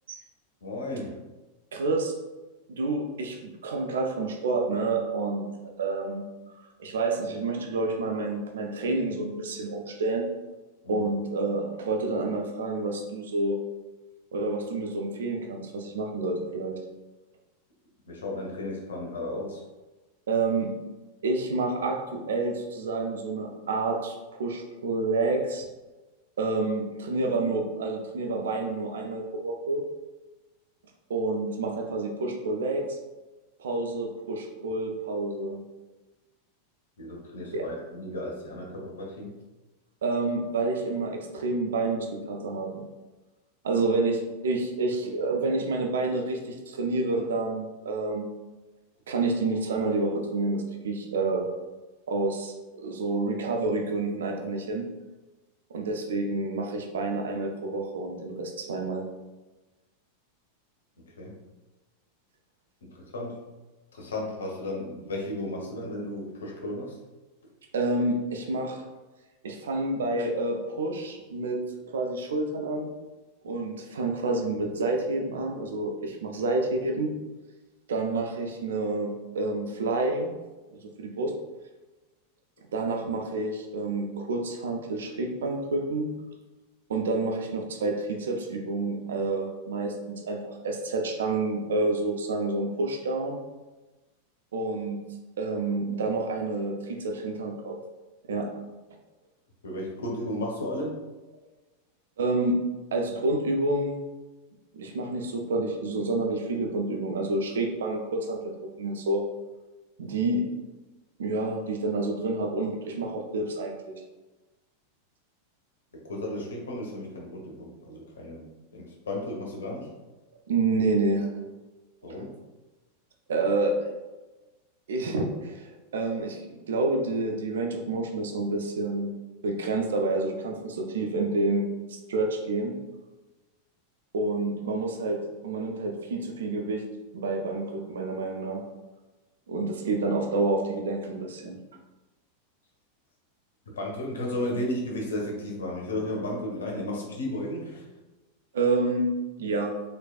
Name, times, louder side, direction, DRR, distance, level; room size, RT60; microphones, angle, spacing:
voice 1, 0.6-1.2 10.8-11.1 18.1-19.6 37.0-39.4 61.2-61.4 62.8-63.4 63.9-67.0 99.6-101.0 115.9-119.9 122.0-122.3 143.6-147.9, left 1 dB, 65° left, -1 dB, 1.2 m, -34 dB
voice 2, 1.7-2.1 2.7-6.3 6.8-10.3 10.9-13.6 14.3-16.8 20.3-20.7 21.2-25.7 26.4-29.8 31.1-33.0 33.6-35.6 37.5-37.6 40.0-42.9 43.6-48.3 49.1-51.5 52.1-54.9 55.7-59.1 67.7-68.8 69.4-71.6 71.9-72.9 73.4-77.2 77.9-80.3 80.7-81.3 82.7-86.1 86.9-93.4 94.5-95.0 95.4-97.8 98.3-98.5 102.2-102.6 102.9-104.0 104.7-109.2 110.0-110.5 111.2-114.0 120.5-121.3 122.0-122.1 123.3-123.8 124.9-129.2 129.4-132.8 134.1-136.8 137.1-138.6 139.5-141.6 148.5-149.8, right 2 dB, 65° right, 2 dB, 0.6 m, -29 dB
5.4 x 4.1 x 2.4 m, 1.1 s
figure-of-eight pair, 90°, 0 cm